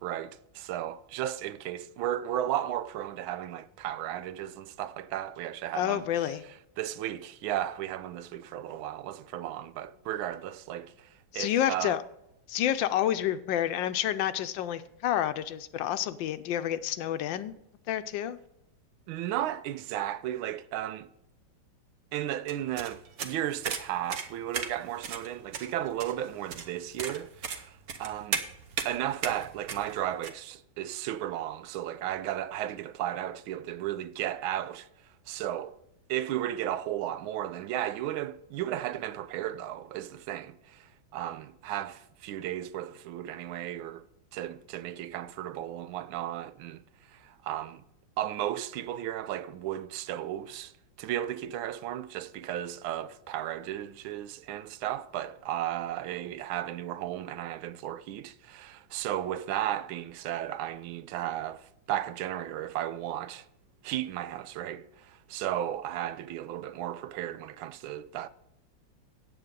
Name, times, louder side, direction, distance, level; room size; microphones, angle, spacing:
voice 1, 0.0-6.3 6.8-12.0 19.1-21.1 22.1-28.4 28.8-34.9 35.3-35.8 36.1-44.1 44.3-46.8 47.1-47.8 48.2-50.7 51.0-63.4 63.8-68.3, right 12 dB, 85° right, 1.4 m, -34 dB
voice 2, 5.7-6.4 11.3-12.0 12.5-17.6 17.9-18.4, left 11 dB, 75° left, 1.2 m, -29 dB
sound 1, 22.5-30.3, right 6 dB, 55° right, 1.2 m, -36 dB
9.1 x 7.8 x 5.3 m
omnidirectional pair, 2.2 m